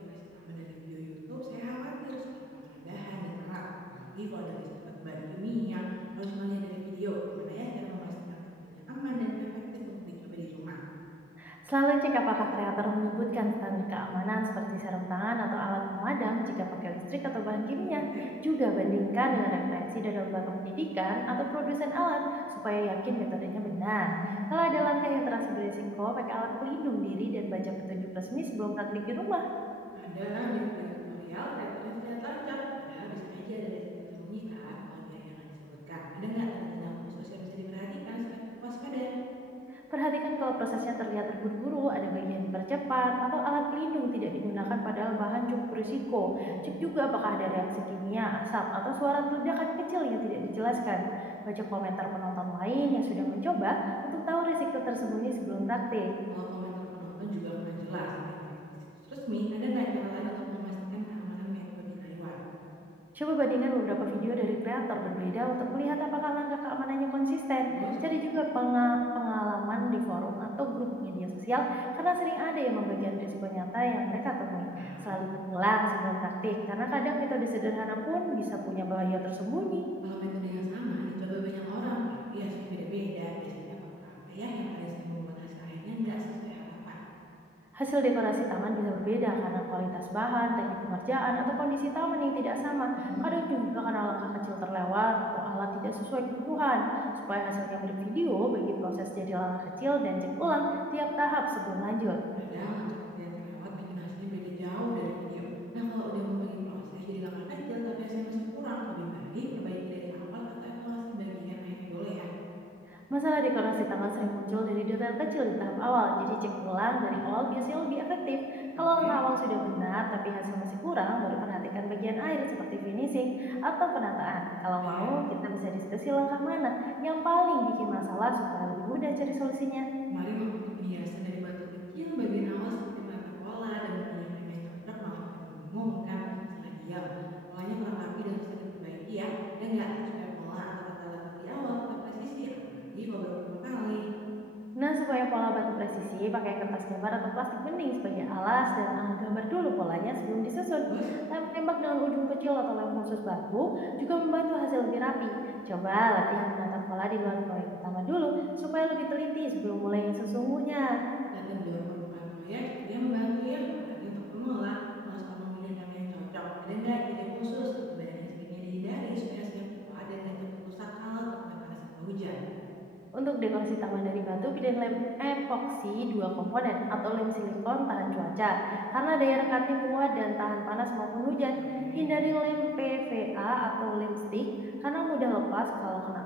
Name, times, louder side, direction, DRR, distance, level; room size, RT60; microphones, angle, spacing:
voice 1, 0.0-3.6 3.9-4.7 5.0-5.8 6.1-9.5 9.9-10.8 18.1-18.2 24.1-24.6 29.9-39.1 46.3-46.8 56.3-58.4 59.1-62.4 67.7-67.9 74.7-75.2 80.0-83.8 84.0-87.0 93.1-93.3 102.3-105.4 105.7-112.3 118.8-119.1 124.8-125.1 130.1-136.2 136.5-144.1 150.9-151.1 161.3-170.3 170.6-172.4 181.6-182.1, equal, 85° right, -9 dB, 1.5 m, -37 dB
voice 2, 11.4-18.1 18.4-29.5 39.9-56.1 63.1-67.7 68.0-79.9 87.7-100.7 100.9-102.2 112.9-129.9 144.7-150.9 151.3-155.4 155.7-158.3 158.6-161.0 173.1-181.6 181.9-186.2, right 1 dB, 10° right, 1 dB, 0.6 m, -30 dB
9.3 x 8.8 x 2.7 m, 2.6 s
head